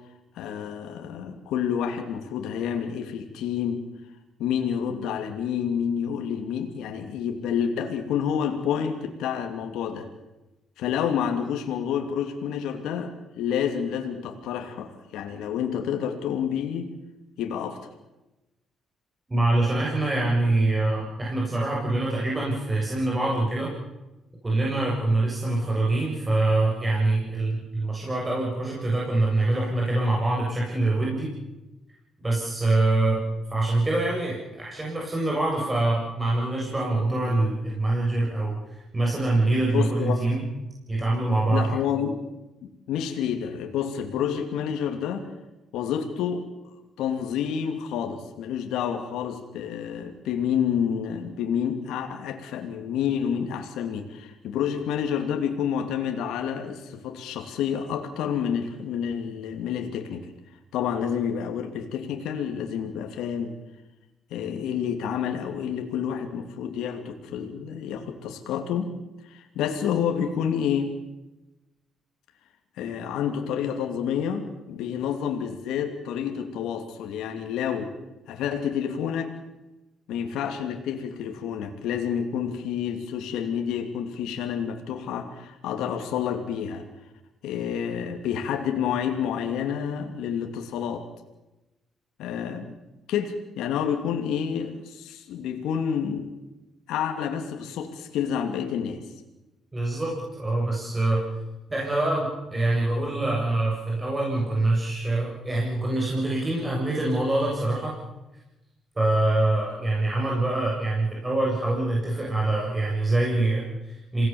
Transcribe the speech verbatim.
آه كل واحد مفروض هيعمل ايه في التيم، مين يرد على مين، مين يقول لمين، يعني يبقى يكون هو البوينت بتاع الموضوع ده. فلو ما عندكوش موضوع البروجكت مانجر ده لازم لازم تقترح، يعني لو انت تقدر تقوم بيه يبقى افضل. ما علشان احنا يعني احنا بصراحة كلنا تقريبا في سن بعض وكده، كلنا كنا لسه متخرجين، فيعني المشروع ده او البروجكت ده كنا بنعمله احنا كده مع بعض بشكل ودي بس. فعشان كده يعني عشان احنا في سن بعض فما عملناش بقى موضوع المانجر او مثلا ليدر بص لكل هو تيم يتعاملوا مع بعض. لا هو مش ليدر. بص البروجكت مانجر ده وظيفته تنظيم خالص، ملوش دعوة خالص ب- بمين بمين أع- أكفأ من مين ومين أحسن مين. البروجكت مانجر ده بيكون معتمد على الصفات الشخصية أكتر من ال من ال من التكنيكال. طبعا لازم يبقى أوير بالتكنيكال، لازم يبقى فاهم آه، ايه اللي يتعمل او ايه اللي كل واحد المفروض ياخده في ال- ياخد تاسكاته. بس هو بيكون ايه، آه، عنده طريقة تنظيمية، بينظم بالذات طريقة التواصل. يعني لو قفلت تليفونك ما ينفعش انك تقفل تليفونك، لازم يكون في السوشيال ميديا، يكون في شانل مفتوحة اقدر اوصل لك بيها. آه، بيحدد مواعيد معينة للاتصالات. آه، كده يعني هو بيكون ايه، س- بيكون اعلى بس في السوفت سكيلز عن بقية الناس. بالظبط اه. بس احنا بقى يعني بقول انا في الاول ما كناش يعني ما كناش مدركين اهمية الموضوع ده بصراحة. ف يعني عمل بقى يعني في الاول حاولنا نتفق على يعني زي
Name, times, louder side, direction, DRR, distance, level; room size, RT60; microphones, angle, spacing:
voice 1, 0.3-3.8 4.4-10.1 10.8-16.9 17.4-17.8 39.7-40.3 41.5-42.2 42.6-45.3 45.7-46.5 47.0-60.3 60.7-63.5 64.3-68.9 69.2-71.0 72.8-77.9 78.3-79.3 80.1-86.8 87.4-91.1 92.2-92.8 93.1-96.3 96.9-99.0, left 8 dB, 90° left, 4 dB, 2.8 m, -29 dB
voice 2, 19.3-23.7 24.4-31.3 32.2-33.2 33.5-40.4 40.9-41.8 99.7-101.2 101.7-107.9 109.0-114.3, right 2 dB, 20° right, -3 dB, 7.3 m, -25 dB
27.5 x 18.5 x 7.2 m, 1.0 s
cardioid pair, 90°, 0 cm